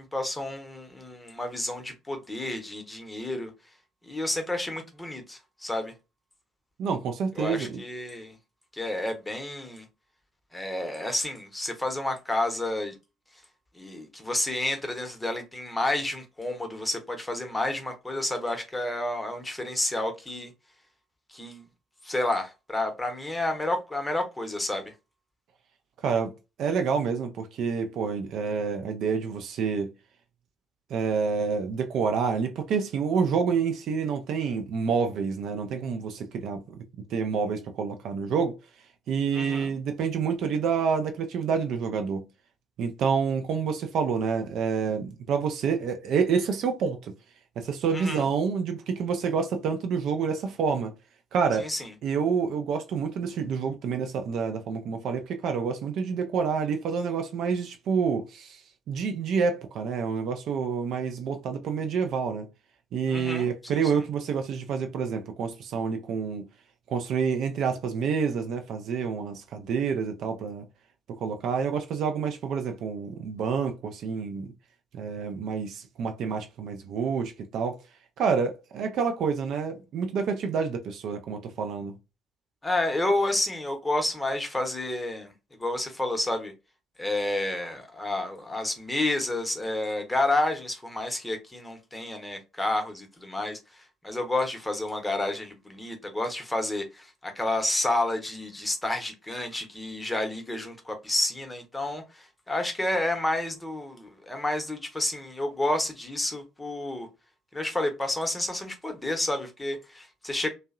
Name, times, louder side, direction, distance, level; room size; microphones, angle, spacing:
voice 1, 0.0-3.5 4.0-5.9 7.4-8.3 8.7-9.8 10.5-12.9 13.7-20.5 21.3-21.6 22.0-24.9 39.3-39.7 47.9-48.3 51.6-51.9 63.1-63.9 82.6-85.3 85.6-86.5 87.0-107.1 107.5-110.5, left 1 dB, 15° left, 0.8 m, -30 dB
voice 2, 6.8-7.8 26.0-26.3 26.6-29.9 30.9-36.8 37.1-38.6 39.1-42.2 42.8-47.1 47.6-50.9 51.3-51.7 52.0-58.6 58.9-62.5 62.9-66.5 66.9-70.7 71.1-74.5 74.9-77.8 78.2-82.0, right 6 dB, 55° right, 0.4 m, -28 dB
2.6 x 2.0 x 2.4 m
figure-of-eight pair, 50°, 0 cm